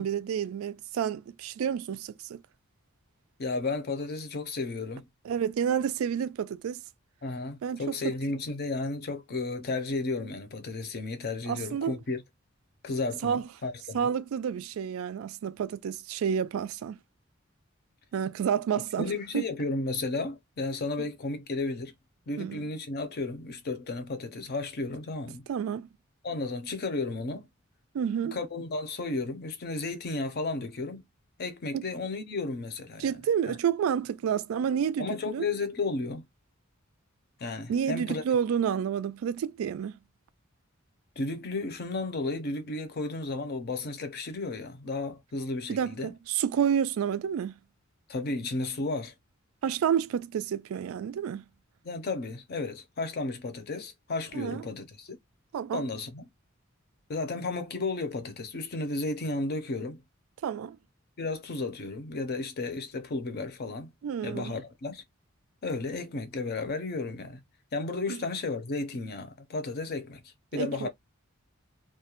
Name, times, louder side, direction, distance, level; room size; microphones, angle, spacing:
voice 1, 0.0-2.4 5.2-6.8 7.6-8.1 11.5-11.9 13.2-13.5 13.9-17.0 18.1-19.5 21.0-21.1 22.4-22.6 25.5-25.9 27.9-28.4 31.7-31.8 33.0-35.4 37.7-39.9 45.7-47.5 49.6-51.4 54.3-54.6 55.5-55.9 60.4-60.8 64.0-64.5 68.1-68.2 70.5-70.9, right 8 dB, 85° right, 0.3 m, -30 dB
voice 2, 3.4-5.1 7.2-12.2 12.8-14.1 19.0-21.9 22.3-25.4 26.2-27.5 28.3-31.0 31.4-33.1 35.0-36.2 37.4-38.2 41.2-46.1 48.1-49.1 51.8-55.2 55.7-56.2 57.1-60.0 61.2-63.9 64.2-65.0 65.6-67.4 67.7-70.9, left 3 dB, 50° left, 0.6 m, -33 dB
2.3 x 2.1 x 2.9 m
head